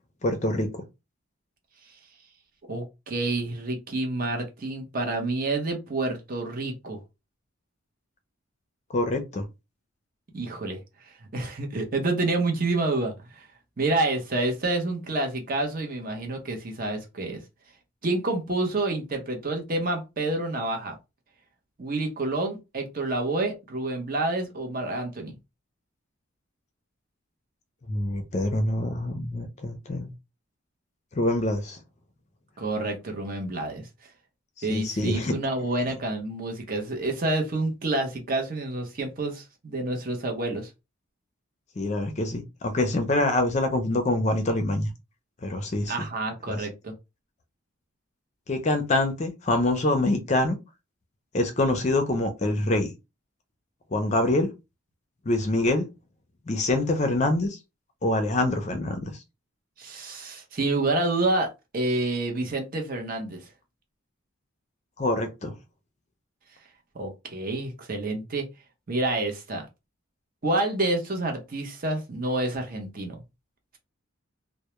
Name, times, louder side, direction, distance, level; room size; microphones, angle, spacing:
voice 1, 0.2-0.7 8.9-9.5 27.9-30.1 31.2-31.8 34.7-35.4 41.8-44.9 45.4-45.9 46.5-46.6 48.5-50.6 51.3-52.9 53.9-54.5 55.3-55.9 56.5-57.6 58.0-59.0 65.0-65.5, left 2 dB, 35° left, 0.4 m, -25 dB
voice 2, 2.7-7.0 10.3-10.8 11.0-13.5 13.8-17.4 18.0-20.9 21.8-25.4 32.6-33.9 34.6-40.7 45.9-46.9 59.8-63.4 66.9-68.5 68.9-69.7 70.4-73.2, right 2 dB, 40° right, 0.6 m, -28 dB
2.2 x 2.0 x 2.9 m
head